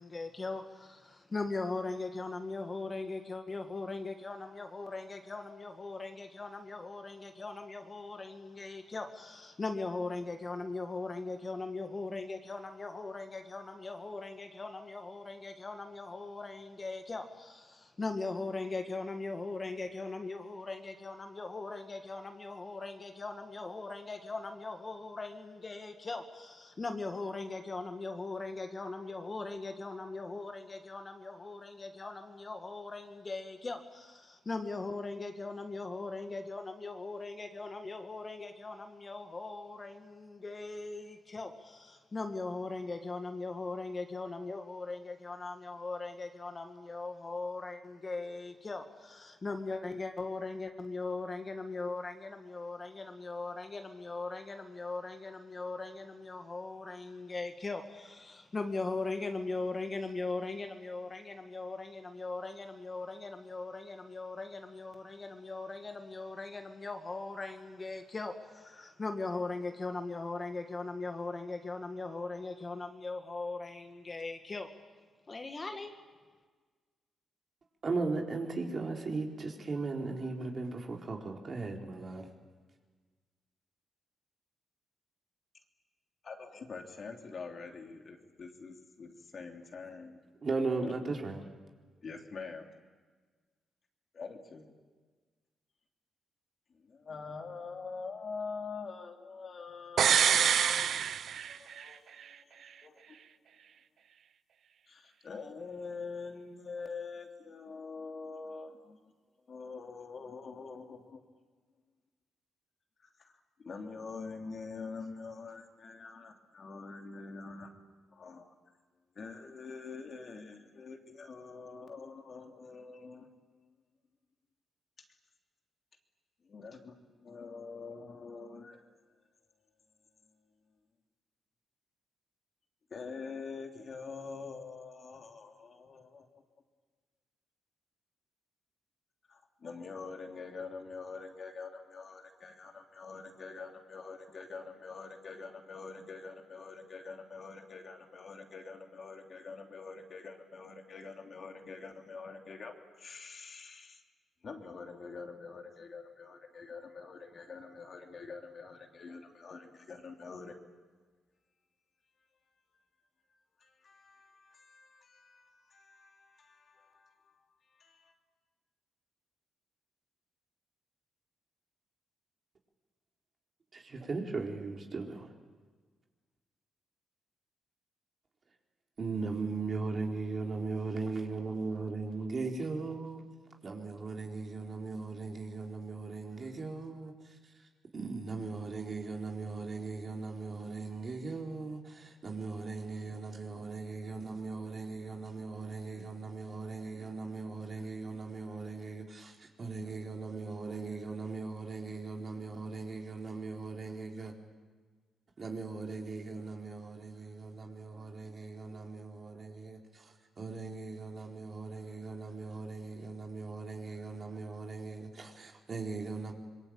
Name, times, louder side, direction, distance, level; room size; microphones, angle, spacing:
voice 1, 0.0-74.7 75.3-75.9, left 3 dB, 30° left, 2.1 m, -39 dB
voice 2, 77.8-82.3 90.4-91.4 173.7-175.3 179.0-183.2 183.6-204.3 205.4-216.3, right 3 dB, 45° right, 4.2 m, -38 dB
voice 3, 86.2-90.2 90.8-90.9 92.0-92.7 94.1-94.7 96.7-100.9 101.5-103.2 104.9-109.0 109.5-111.2 113.0-113.3 113.6-117.7 118.1-118.5 119.1-123.4 126.4-128.9 132.9-136.4 139.3-154.0 154.4-160.5 163.6-167.4 167.7-168.1, left 4 dB, 50° left, 3.1 m, -45 dB
sound 1, 100.0-101.9 102.2-102.3, right 8 dB, 70° right, 0.8 m, -26 dB
26.0 x 22.5 x 8.9 m
cardioid pair, 85°, 0 cm